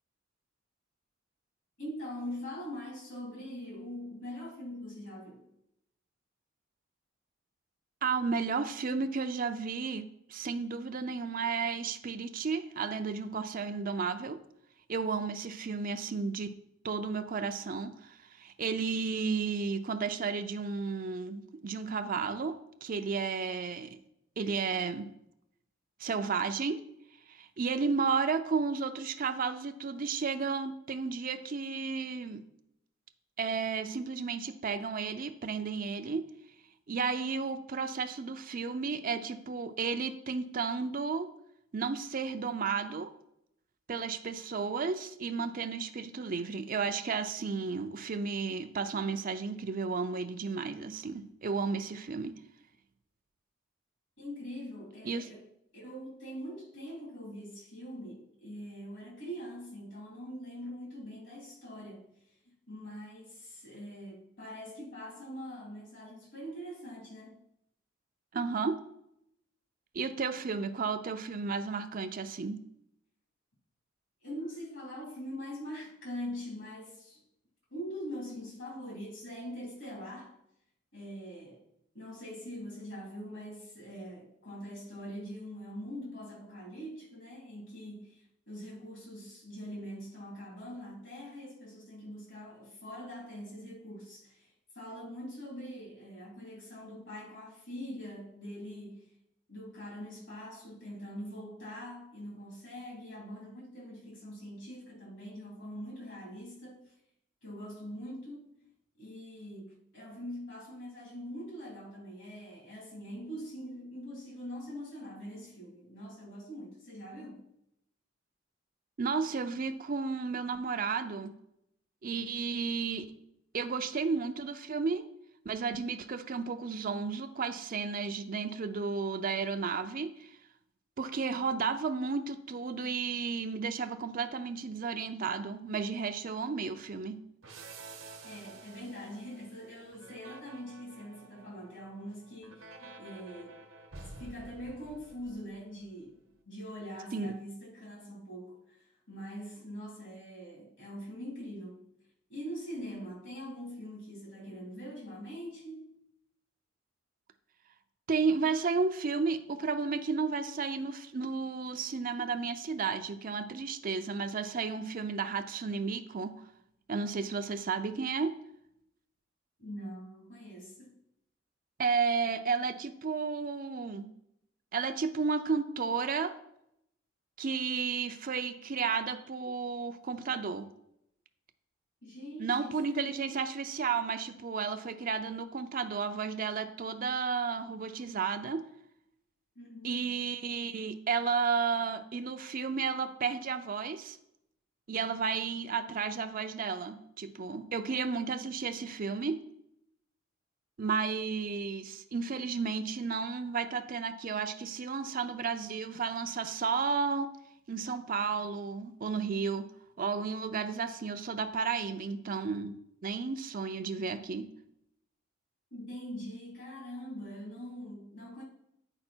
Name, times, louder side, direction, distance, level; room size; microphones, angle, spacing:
voice 1, 1.8-5.5 54.2-55.4 55.7-62.1 62.7-67.4 74.2-77.2 77.7-80.3 80.9-81.6 81.9-99.1 99.5-106.9 107.4-108.5 109.0-117.5 138.2-143.6 144.0-146.2 146.4-151.8 152.3-155.9 169.6-171.0 182.0-183.2 189.6-190.0 215.7-218.4, equal, 65° left, 3.7 m, -43 dB
voice 2, 8.0-10.0 10.3-14.4 14.9-16.5 16.8-24.0 24.4-25.1 26.0-26.8 27.3-32.4 33.4-36.2 36.9-41.3 41.7-43.1 43.9-52.3 55.0-55.3 68.3-68.8 69.9-72.6 119.0-121.3 122.0-123.1 123.5-125.0 125.5-130.1 131.0-137.2 147.1-147.3 158.1-166.3 166.9-168.3 171.8-174.1 174.7-176.3 177.4-180.7 182.4-188.6 189.8-194.2 194.9-199.4 200.8-207.3 207.7-209.6 210.0-214.5, right 5 dB, 45° right, 0.5 m, -33 dB
sound 1, 137.4-145.9, right 3 dB, 85° right, 1.0 m, -51 dB
9.8 x 4.8 x 4.4 m
head